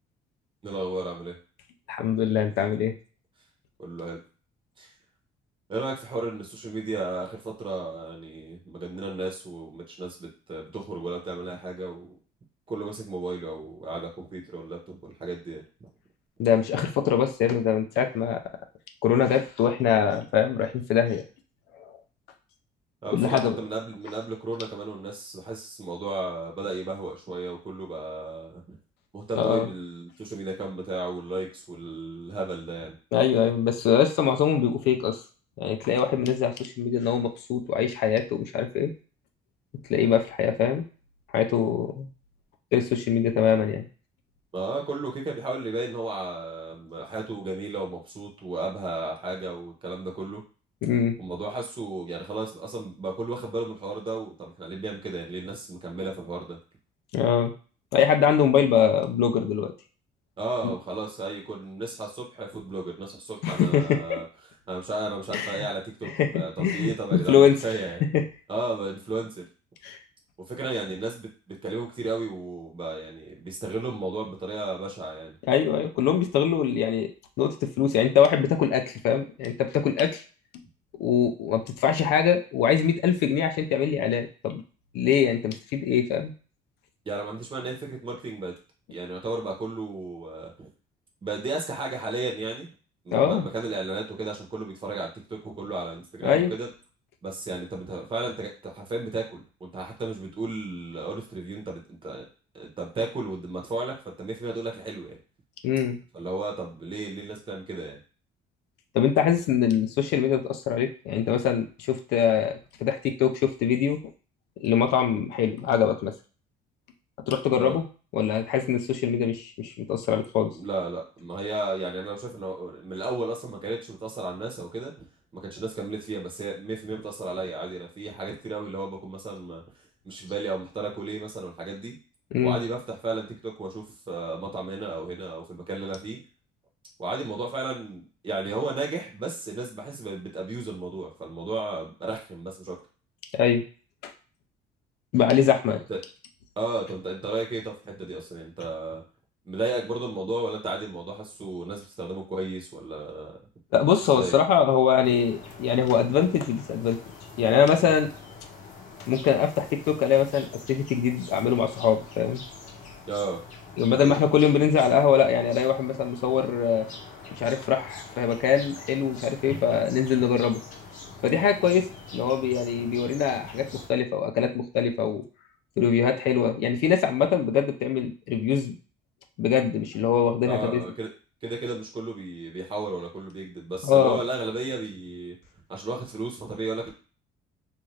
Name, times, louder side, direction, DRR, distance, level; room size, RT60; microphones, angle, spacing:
voice 1, 0.6-1.3 3.8-4.2 4.8-4.9 5.7-12.2 12.7-15.6 23.0-28.8 29.1-32.9 44.5-50.4 51.2-56.6 60.4-64.3 64.7-68.0 68.5-69.4 70.5-75.3 87.1-88.5 88.9-90.7 91.2-92.7 93.0-96.7 97.2-102.2 102.5-105.2 106.1-108.0 117.6-117.8 120.5-124.9 125.3-129.6 130.0-131.9 132.4-136.2 137.0-142.8 145.9-146.0 146.6-149.0 149.4-153.3 154.1-154.4 163.1-163.4 163.9-164.2 180.4-181.1 181.4-185.4 185.7-186.9, right 3 dB, 30° right, 1 dB, 0.9 m, -33 dB
voice 2, 1.9-2.9 16.4-18.4 19.0-21.2 21.9-22.0 23.1-23.6 29.4-29.7 33.1-35.2 35.6-38.9 39.9-40.8 41.3-42.1 42.7-43.8 50.8-51.2 57.1-57.5 57.9-59.7 60.6-60.7 63.4-64.2 65.3-65.7 66.2-67.6 68.0-68.2 69.8-70.0 75.5-77.1 77.4-80.2 81.0-84.6 84.9-86.3 93.1-93.5 96.2-96.5 105.6-106.0 108.9-114.0 114.6-116.1 117.3-117.9 118.1-120.5 132.3-132.6 143.3-143.6 144.0-144.1 145.1-145.8 153.7-157.0 157.4-158.1 159.0-162.4 163.8-166.9 167.3-170.6 171.2-171.9 172.1-175.2 175.8-178.8 179.4-180.8 183.8-184.2, left 8 dB, 80° left, 6 dB, 0.5 m, -23 dB
sound 1, 155.0-173.9, left 4 dB, 50° left, 0.8 m, -44 dB
2.6 x 2.5 x 3.1 m, 0.37 s
cardioid pair, 110°, 17 cm